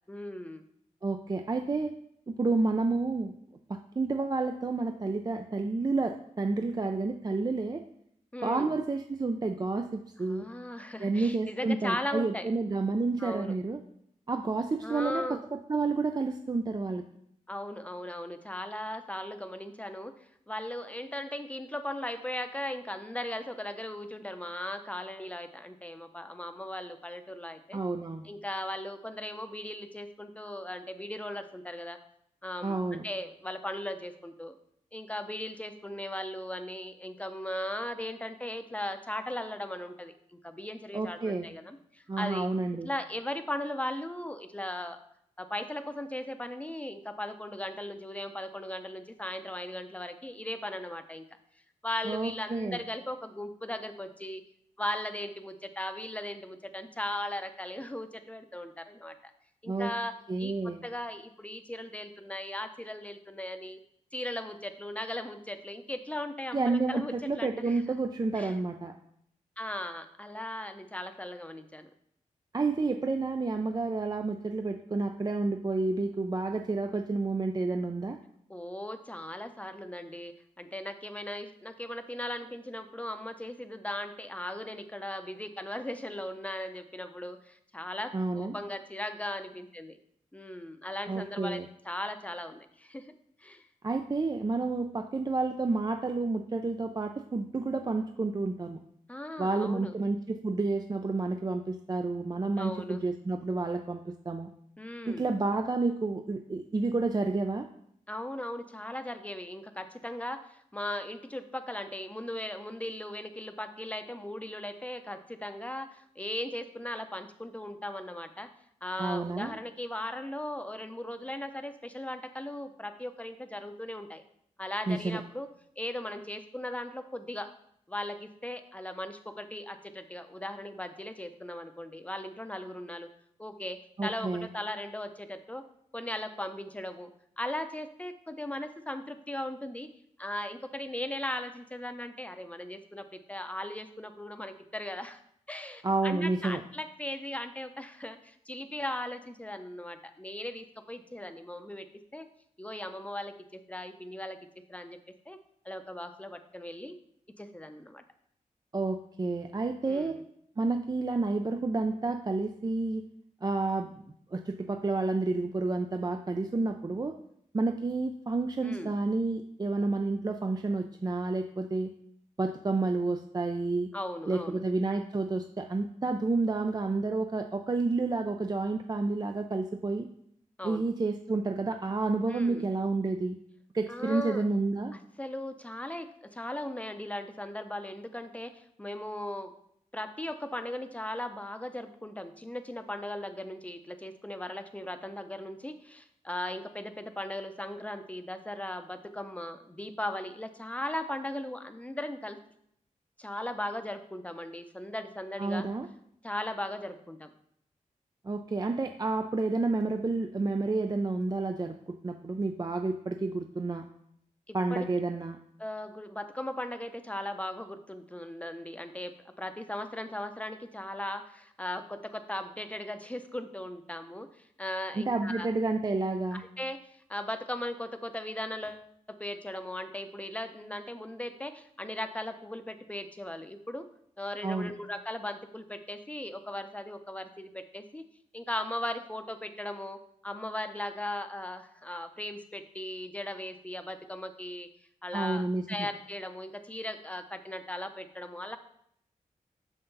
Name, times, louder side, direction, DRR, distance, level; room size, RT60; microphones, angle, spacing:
voice 1, 0.1-0.6 8.3-8.7 10.2-12.5 13.2-13.5 14.8-15.4 17.5-20.1 20.5-27.8 28.2-32.0 32.4-34.6 34.9-42.5 42.8-45.0 45.4-51.2 51.8-54.4 54.8-59.2 59.6-63.8 64.1-67.8 68.3-68.5 69.6-71.9 78.5-90.0 90.3-93.1 93.4-93.6 99.1-99.9 102.6-103.0 104.8-105.3 108.1-118.5 118.8-124.2 124.6-125.5 125.8-127.5 127.9-133.1 133.4-135.6 135.9-137.1 137.4-139.9 140.2-145.2 145.5-151.9 152.1-152.3 152.6-154.4 154.7-155.0 155.3-155.4 155.6-157.0 157.4-158.0 159.9-160.2 168.6-168.9 173.9-174.6 180.6-180.9 182.3-182.7 183.9-184.4 185.2-189.5 189.9-202.4 203.2-205.7 206.2-207.3 214.5-214.9 215.6-225.5 226.3-233.8 234.2-238.0 238.3-240.0 240.2-244.7 245.0-248.6, left 1 dB, 10° left, 8 dB, 0.7 m, -38 dB
voice 2, 1.0-1.9 2.3-3.3 3.7-7.8 8.4-10.4 11.0-13.8 14.3-17.0 27.7-28.3 32.6-33.0 40.9-41.5 42.1-42.9 52.0-52.8 59.7-59.9 60.3-60.8 66.5-68.9 72.5-78.2 88.1-88.6 91.1-91.7 93.8-98.8 99.4-104.5 105.1-107.7 119.0-119.6 124.9-125.2 134.0-134.5 145.8-146.6 158.7-160.2 160.6-163.0 163.4-164.0 164.3-167.2 167.5-171.9 172.4-173.9 174.3-180.1 180.6-183.4 183.7-184.9 205.4-205.9 208.2-211.7 212.0-213.8 214.5-215.4 224.9-226.4 234.4-234.7 245.1-245.9, right 3 dB, 30° right, 6 dB, 0.5 m, -30 dB
6.5 x 5.8 x 4.0 m, 0.70 s
cardioid pair, 75°, 13 cm